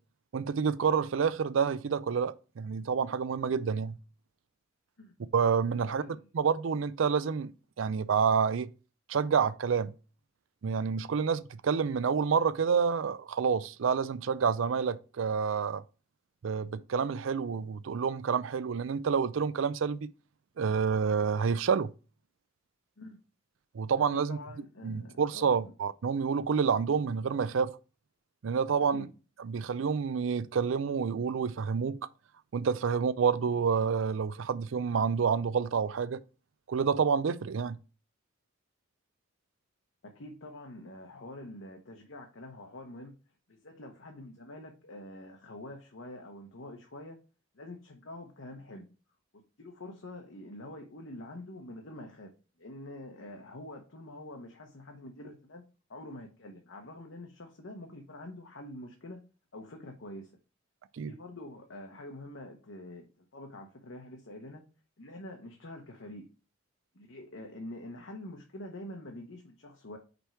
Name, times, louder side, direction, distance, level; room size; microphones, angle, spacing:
voice 1, 0.3-4.0 5.3-6.0 6.3-7.5 7.8-8.7 9.1-9.9 10.6-15.8 16.4-20.1 20.6-21.9 23.7-24.4 24.8-27.8 28.4-29.1 29.4-32.0 32.5-36.2 36.7-37.8 61.0-61.1, right 6 dB, 75° right, 0.4 m, -28 dB
voice 2, 5.9-6.3 23.0-23.2 24.1-25.7 28.9-29.1 40.0-43.1 43.5-47.2 47.5-48.9 49.3-52.3 52.6-55.6 55.9-59.2 59.5-60.3 61.1-64.6 65.0-66.3 66.9-70.0, left 1 dB, 70° left, 1.0 m, -46 dB
5.2 x 4.4 x 4.5 m
head